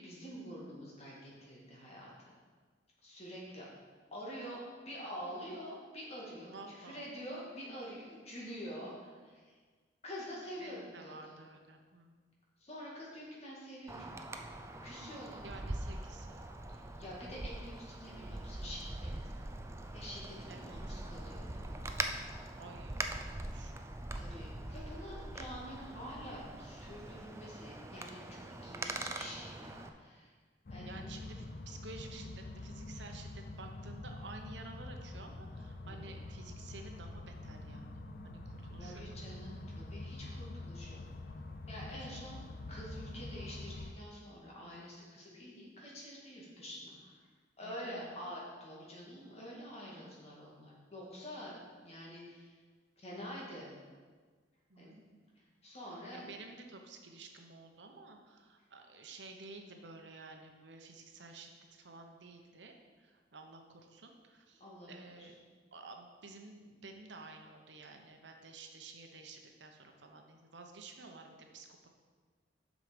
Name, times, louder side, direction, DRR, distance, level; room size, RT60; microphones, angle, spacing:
voice 1, 0.0-2.3 3.0-3.7 4.1-9.5 10.0-11.4 12.6-14.2 14.8-15.5 16.7-19.1 19.9-21.7 24.2-30.3 30.7-31.0 35.9-36.2 38.8-41.0 41.7-47.1 47.6-51.6 51.8-52.5 53.0-53.7 54.8-55.0 55.6-56.3 64.6-64.9, equal, 35° left, -4 dB, 2.2 m, -47 dB
voice 2, 6.5-7.1 10.6-12.3 15.4-16.7 20.5-21.0 22.6-23.7 30.9-39.0 41.9-42.3 47.6-48.1 54.7-55.3 55.8-65.4 65.7-71.9, right 3 dB, 75° right, 4 dB, 0.9 m, -52 dB
Wind, 13.9-29.9, right 2 dB, 15° right, 0.4 m, -43 dB
sound 1, 30.6-43.9, left 2 dB, 50° left, 0.6 m, -46 dB
7.4 x 6.3 x 5.2 m, 1.5 s
head